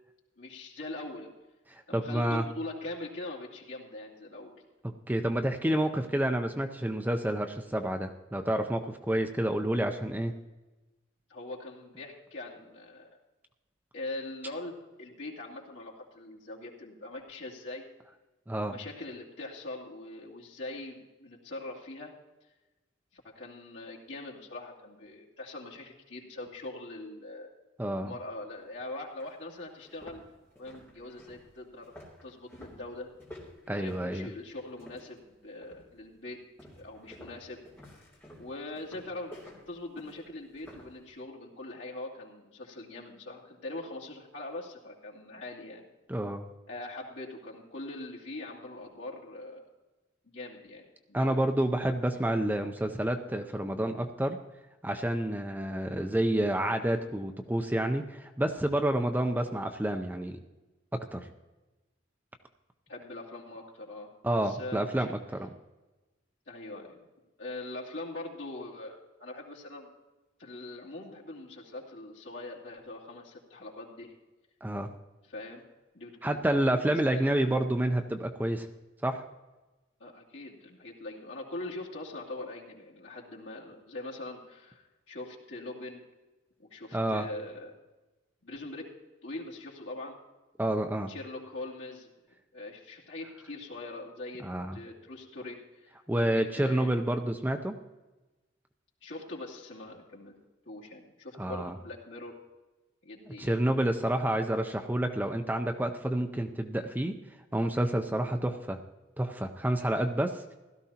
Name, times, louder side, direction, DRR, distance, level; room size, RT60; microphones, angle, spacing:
voice 1, 0.4-1.3 1.9-4.6 11.3-13.1 13.9-17.8 18.5-22.1 23.1-27.5 28.0-30.2 30.6-31.9 32.2-33.2 33.7-36.4 36.8-38.0 38.4-39.3 39.7-45.8 46.7-49.6 50.2-50.8 51.1-51.5 62.9-65.1 66.5-67.1 67.4-69.9 70.4-74.1 75.2-75.6 75.9-77.3 80.0-86.0 86.6-87.7 88.4-88.9 89.2-90.2 91.1-92.1 92.5-94.4 94.7-95.9 96.3-96.9 99.0-100.3 100.7-102.3 103.0-103.5, left 2 dB, 70° left, -4 dB, 2.6 m, -42 dB
voice 2, 1.7-2.4 4.8-10.3 18.5-18.7 27.8-28.1 33.7-34.3 46.1-46.5 51.1-54.4 54.8-60.4 61.1-61.2 64.2-65.5 74.6-74.9 76.2-78.7 79.0-79.2 86.9-87.2 90.6-91.1 94.4-94.8 96.1-97.8 101.4-101.7 103.4-107.2 107.5-108.8 109.2-110.4, right 1 dB, 10° right, 6 dB, 0.5 m, -29 dB
sound 1, 28.6-28.7 29.2-29.3 29.8-35.2 35.6-36.0 36.6-41.0, left 1 dB, 10° left, 2.7 m, -51 dB
16.5 x 12.5 x 2.8 m, 1.1 s
head